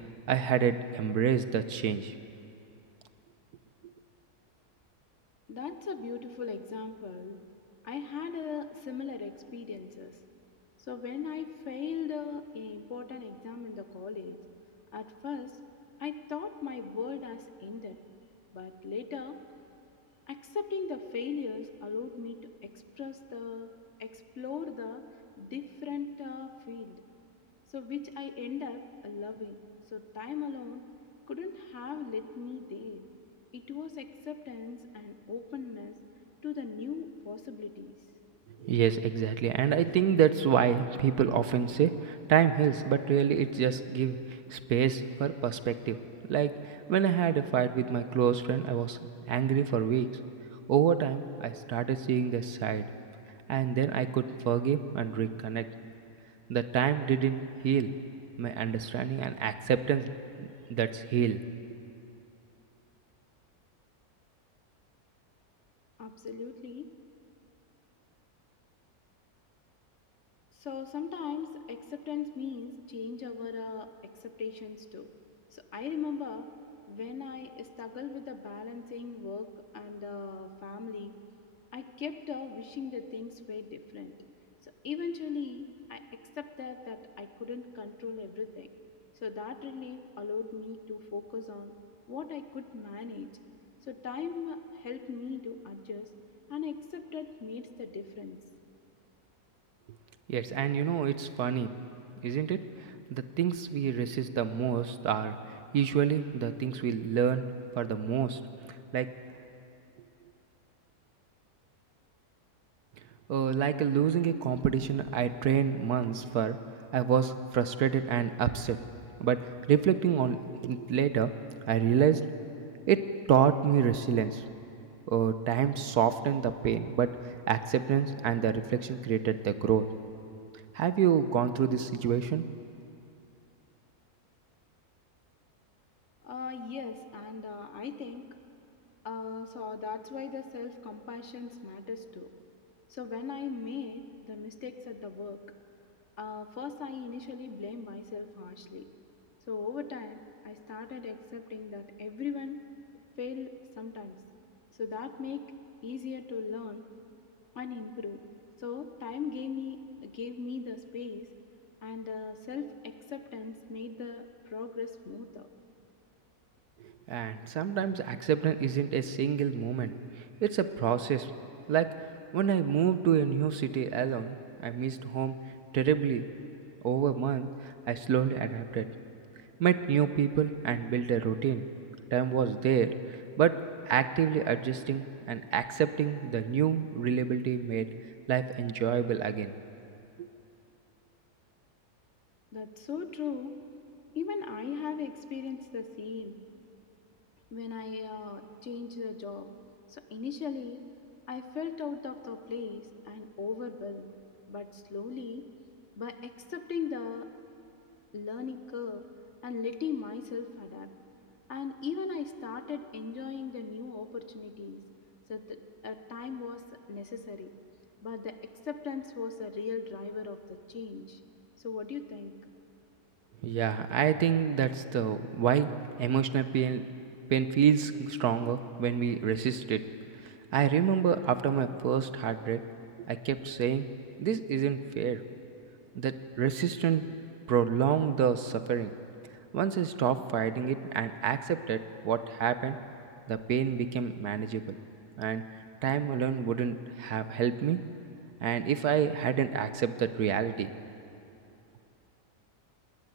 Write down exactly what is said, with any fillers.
I hadn't embraced the change. That's a beautiful example. I had a similar experiences. So when I failed uh, an important exam in the college, at first I thought my world has ended, but later accepting the failures allowed me to express the explore the different uh, field, so which I end up loving. So time alone couldn't have led me there. It was acceptance and openness to the new possibilities. Yes, exactly. And I think that's why people often say time heals, but really it just give space for perspective. Like when I had a fight with my close friend, I was angry for weeks. Over time, I started seeing the side, and then I could forgive and reconnect. The time didn't heal my understanding and acceptance that's healed. Absolutely. So sometimes acceptance means change our uh, expectations too. So I remember when I struggled with the balancing work and uh, family, I kept uh, wishing the things were different. So eventually I accepted that I couldn't control everything. So that relief allowed me to focus on what I could manage. So time helped me to adjust and accepted made the difference. Yes, and you know, it's funny, isn't it? The things we resist the most are usually the things we learn for the most. Like, uh, like losing a competition I trained months for, I was frustrated and upset. But reflecting on it later, I realized it taught me resilience. Uh, time softened the pain, but acceptance and the reflection created the growth. Have you gone through this situation? Uh, yes, and uh, I think uh, so that's why the self compassion matters too. So when I made the mistakes at the work, uh, first I initially blamed myself harshly. So over time, I started accepting that everyone fail sometimes. So that make easier to learn and improve. So time gave me gave me the space, and uh, self acceptance made the progress smoother. And sometimes acceptance isn't a single moment, it's a process. Like when I moved to a new city alone, I missed home terribly. Over a month, I slowly adapted, met new people, and built a routine. Time was there, but actively adjusting and accepting the new reliability made life enjoyable again. That's so true. Even I have experienced the same when I uh, changed the job. So initially, I felt out of the place and overwhelmed, but slowly, by accepting the learning curve and letting myself adapt, and even I started enjoying the new opportunities. So the uh, time was necessary, but the acceptance was a real driver of the change. So, what do you think? Yeah, I think that's the why emotional pain pain feels stronger when we resist it. I remember after my first heartbreak, I kept saying, "This isn't fair." That resistance prolonged the suffering. Once I stopped fighting it and accepted what happened, the pain became manageable, and time alone wouldn't have helped me. And if I hadn't accepted that reality,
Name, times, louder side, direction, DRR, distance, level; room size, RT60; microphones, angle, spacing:
voice 1, 0.3-2.1 38.6-46.0 46.3-50.1 50.7-52.9 53.5-55.6 56.5-57.9 58.4-60.1 60.4-61.4 100.3-101.7 102.2-102.6 103.1-107.4 107.8-108.4 108.9-109.1 113.3-116.6 116.9-118.8 119.2-121.3 121.7-122.3 122.9-124.4 125.1-129.9 130.7-132.4 166.8-169.9 170.4-171.3 171.7-172.0 172.3-174.4 174.6-175.3 175.7-176.3 176.8-178.9 179.6-181.6 182.1-183.6 183.9-187.9 188.3-189.5 190.2-190.3 223.4-225.7 226.0-226.8 227.3-229.8 230.5-232.6 233.0-233.9 234.2-235.2 235.9-237.1 237.5-238.9 239.5-242.8 243.3-244.8 245.2-245.4 245.8-247.9 248.4-250.7, right 8 dB, 85° right, 12 dB, 1.4 m, -28 dB
voice 2, 5.5-7.4 7.8-10.2 10.9-14.4 14.9-15.6 16.0-18.0 18.5-19.4 20.3-23.7 24.0-25.0 25.4-27.0 27.7-29.6 29.9-30.8 31.3-33.1 33.5-36.0 36.4-38.0 66.0-66.9 70.5-75.1 75.5-76.5 76.9-81.1 81.7-84.1 84.6-86.0 86.4-88.7 89.2-91.7 92.1-93.3 93.9-96.1 96.5-98.4 136.2-138.4 139.0-142.3 142.9-145.4 146.2-148.9 149.5-152.6 153.2-154.2 154.8-155.4 155.8-156.9 157.5-158.2 158.6-161.3 161.8-165.5 192.5-193.6 194.1-196.4 197.5-199.5 199.9-200.8 201.3-204.1 204.5-205.5 206.0-207.3 208.1-209.1 209.4-210.9 211.5-214.8 215.3-217.5 218.0-221.2 221.6-222.4, left 5 dB, 50° left, 9 dB, 1.2 m, -39 dB
19.5 x 19.5 x 9.4 m, 2.8 s
omnidirectional pair, 1.6 m